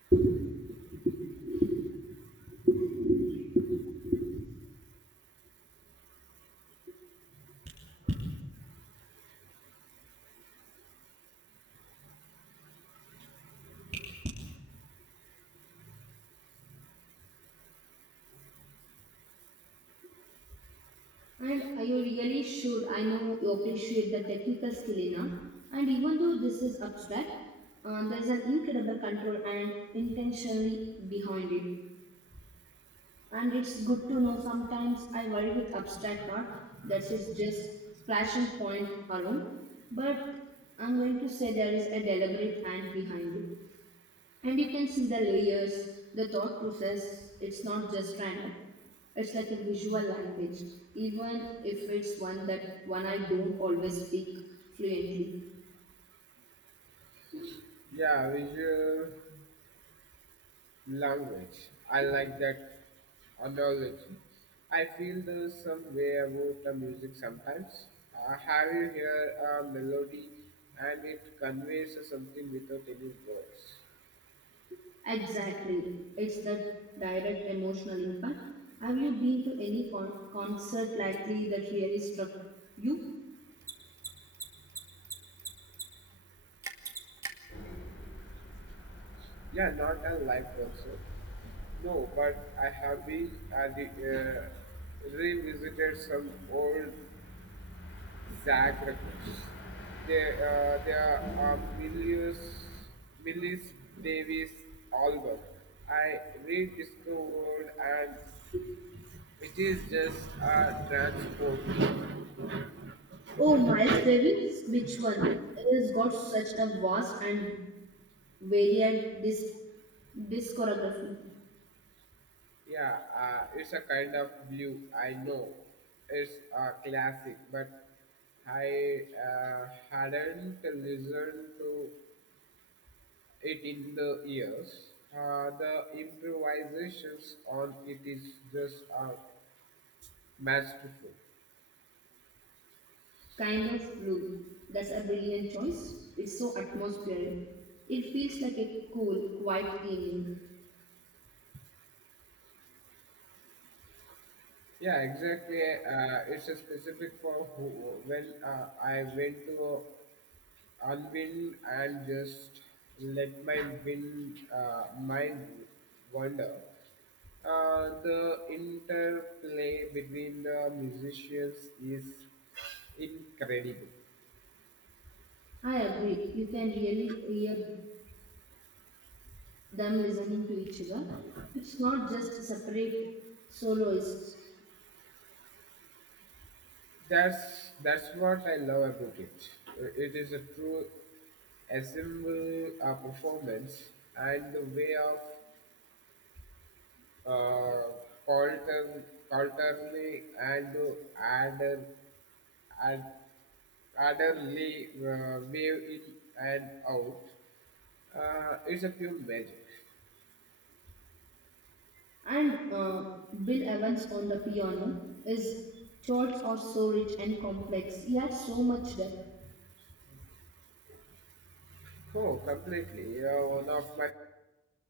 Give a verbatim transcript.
And uh, you really should. I know you appreciate the technical skill enough. And even though this is abstract, uh, there's an incredible control and intentionally behind it. And it's good to know sometimes I worry with abstract art that is just splashing point alone. But I'm going to say there is a deliberate hand behind it. And you can see the layers, the thought process. It's not just random. It's like a visual language, even if it's one that one I don't always speak fluently. Yeah, visual language. I like that analogy. I feel the some way about the music sometimes. Uh, have you hear a melody and it conveys something without any words? Exactly. It's that direct emotional impact. Have you been to any con- concert lately that really struck you? Yeah, not a live concert. No, but I have been at the, uh, revisited some old Zach records. They, uh, they are uh, Milius, Millis Davis album. I rediscovered and it is just a transport. Oh, Miles Davis? Which one? He's got such a vast and varied disc- discography. Yeah, uh, it's a kind of blue. I know it's a classic, but I uh, hadn't listened to it in the years. Uh, the improvisations on it is just uh, masterful. Kind of blue. That's a brilliant choice. It's so atmospheric. It feels like a cool, quiet evening. Yeah, exactly. Uh, it's a specific for who, when uh, I went to unwind and just let my wind, uh, mind wander. Uh, the interplay between the musicians is incredible. I agree. You can really hear them listening to each other. It's not just separate soloists. That's that's what I love about it. It is a true ensemble uh, performance, and the way of uh, Carlton, Carlton and Adder, Ad, Adderley uh, wave in and out. Uh, it's a pure magic. And uh, Bill Evans on the piano. His chords are so rich and complex. He has so much depth. Oh, completely. Uh, one of my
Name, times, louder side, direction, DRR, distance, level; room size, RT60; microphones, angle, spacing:
voice 1, 0.1-1.9 2.6-4.4 8.0-8.2 13.9-14.0 21.4-25.3 25.7-27.3 27.8-31.6 33.3-36.5 36.8-37.6 38.1-39.4 39.9-40.2 40.8-43.4 44.4-45.8 46.1-48.5 49.2-50.6 50.9-54.3 54.8-55.3 57.3-57.5 75.0-75.9 76.2-76.7 77.0-78.4 78.8-82.3 82.8-83.0 108.5-109.0 113.4-115.2 115.6-117.6 118.4-119.4 120.1-121.1 143.4-144.3 144.7-145.9 146.2-147.3 147.9-150.4 175.6-177.7 179.7-181.1 181.5-183.0 183.5-184.3 212.2-213.1 213.3-215.0 215.2-215.5 216.0-219.1, right 1 dB, 35° right, -2 dB, 3.8 m, -32 dB
voice 2, 57.9-59.1 60.9-62.6 63.4-64.2 64.7-67.8 68.1-70.3 70.8-73.7 89.5-91.0 91.8-94.5 95.0-96.9 98.3-99.5 100.1-102.7 103.2-103.6 103.9-104.5 104.9-105.4 105.9-108.2 109.4-114.1 115.2-115.4 122.7-125.5 126.1-127.7 128.5-131.9 133.4-134.8 135.1-138.2 138.5-139.2 140.4-140.7 141.0-141.1 154.8-159.8 160.8-162.4 163.0-165.7 166.1-166.6 167.4-172.0 172.5-173.9 181.1-181.5 187.1-190.9 191.7-193.9 194.1-195.2 197.2-198.0 198.3-199.0 199.3-201.8 202.7-203.0 203.9-207.1 208.1-209.8 222.1-224.1, right 3 dB, 60° right, 8 dB, 1.1 m, -33 dB
Mechanisms, 81.1-81.2 83.5-83.7 84.0-84.1 84.3-85.1 85.4-85.8 86.1-86.2 86.6-87.3, right 4 dB, 15° right, 2.3 m, -40 dB
sound 1, 87.5-102.8, equal, 65° left, 6.9 m, -44 dB
27.0 x 21.5 x 6.5 m, 1.0 s
head